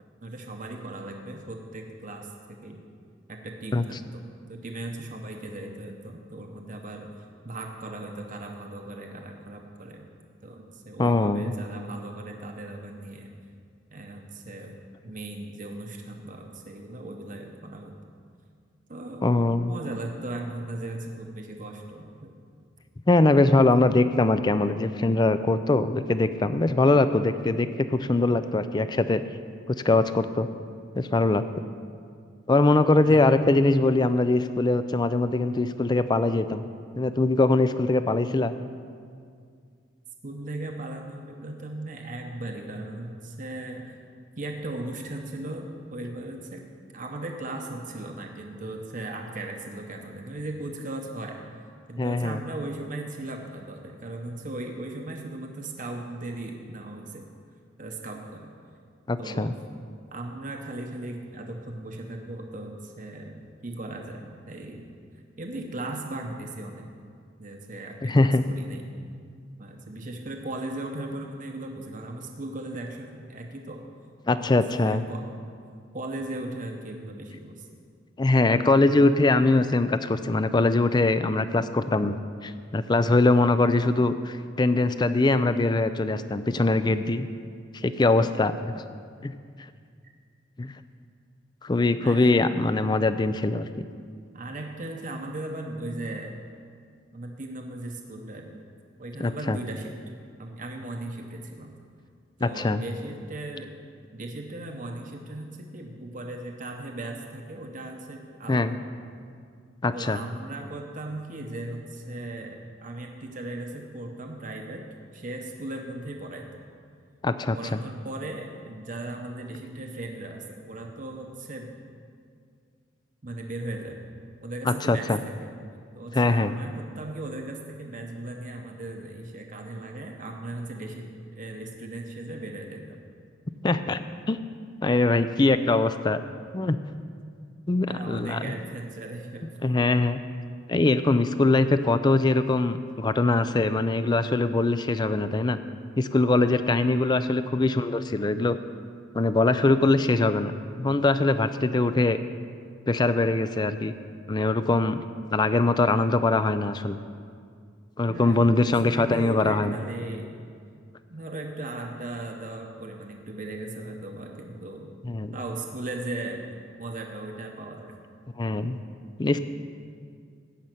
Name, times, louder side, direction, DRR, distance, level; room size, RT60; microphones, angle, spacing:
voice 1, 0.2-2.8 3.3-4.2 4.5-10.1 10.4-13.3 13.9-14.8 15.0-18.0 18.9-19.3 19.6-22.3 33.0-33.4 40.2-44.0 44.4-46.6 46.9-51.4 51.9-57.3 57.8-58.5 59.2-59.6 60.1-64.9 65.4-66.9 67.4-68.9 69.6-73.8 74.4-75.3 75.9-77.7 92.0-92.5 94.3-96.4 97.1-98.7 99.0-100.0 100.4-101.8 102.4-103.7 104.1-108.8 109.9-114.8 115.1-116.6 117.5-121.7 123.2-124.0 124.4-125.5 126.0-133.0 137.9-139.6 146.8-147.3 158.1-160.3 161.1-164.9 165.3-166.4 166.8-168.0, right 2 dB, 45° right, 2 dB, 0.9 m, -37 dB
voice 2, 11.0-11.5 19.2-19.7 23.1-29.2 29.7-30.5 31.0-31.4 32.5-36.6 37.0-38.5 52.0-52.4 59.1-59.5 68.0-68.4 74.3-75.0 78.2-87.3 87.8-88.8 89.2-89.3 90.6-90.7 91.6-93.7 99.2-99.6 102.4-102.8 108.5-108.7 109.8-110.2 117.2-117.8 124.6-125.2 126.1-126.6 133.6-134.0 134.3-134.4 134.8-136.2 136.5-136.8 137.7-138.5 139.6-140.2 140.7-145.6 146.0-148.6 149.1-152.2 152.9-153.9 154.3-155.0 155.3-157.0 158.0-159.8 165.0-165.4 168.4-168.8 169.2-169.4, left 2 dB, 25° left, 12 dB, 0.4 m, -22 dB
14.0 x 5.6 x 8.9 m, 2.2 s
head